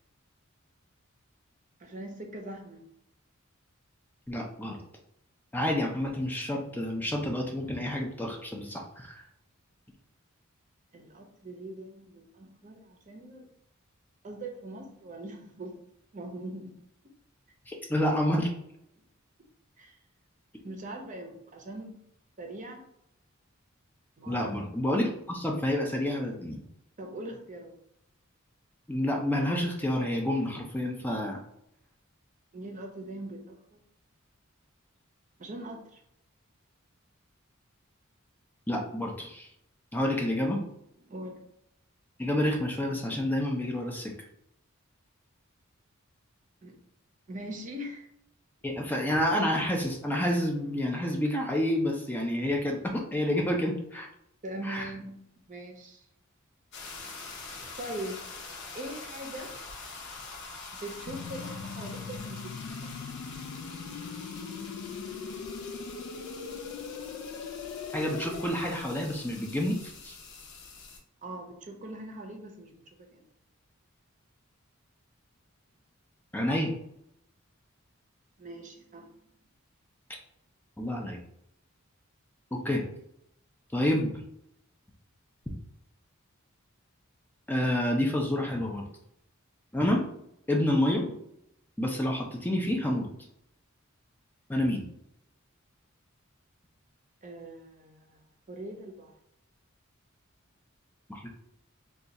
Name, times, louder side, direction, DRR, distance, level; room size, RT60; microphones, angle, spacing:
voice 1, 1.8-2.8 10.9-13.5 14.2-15.8 16.1-16.7 19.8-20.0 20.6-22.0 22.4-22.9 24.2-24.5 27.0-27.7 32.5-33.8 35.4-36.0 41.1-41.4 46.6-46.8 47.3-48.1 54.4-55.2 55.5-56.0 57.8-58.2 58.7-59.5 60.7-62.5 62.8-62.9 71.2-72.7 73.1-73.2 78.4-79.1 97.2-98.2 98.5-99.1, right 1 dB, 40° right, 3 dB, 0.6 m, -41 dB
voice 2, 4.3-4.8 5.5-9.2 17.7-18.5 24.3-26.6 28.9-31.4 38.7-39.5 39.9-40.6 42.2-44.1 48.6-54.1 54.6-54.9 67.9-70.2 76.3-76.7 80.8-81.2 82.5-82.8 83.7-84.2 85.5-85.6 87.5-88.8 89.7-90.0 90.5-91.1 91.8-93.1 94.5-94.9 101.1-101.3, left 1 dB, 10° left, 0 dB, 0.4 m, -29 dB
sound 1, 56.7-71.0, left 4 dB, 60° left, 0.8 m, -45 dB
sound 2, 61.1-68.5, left 5 dB, 80° left, 0.3 m, -40 dB
2.6 x 2.3 x 4.0 m, 0.75 s
head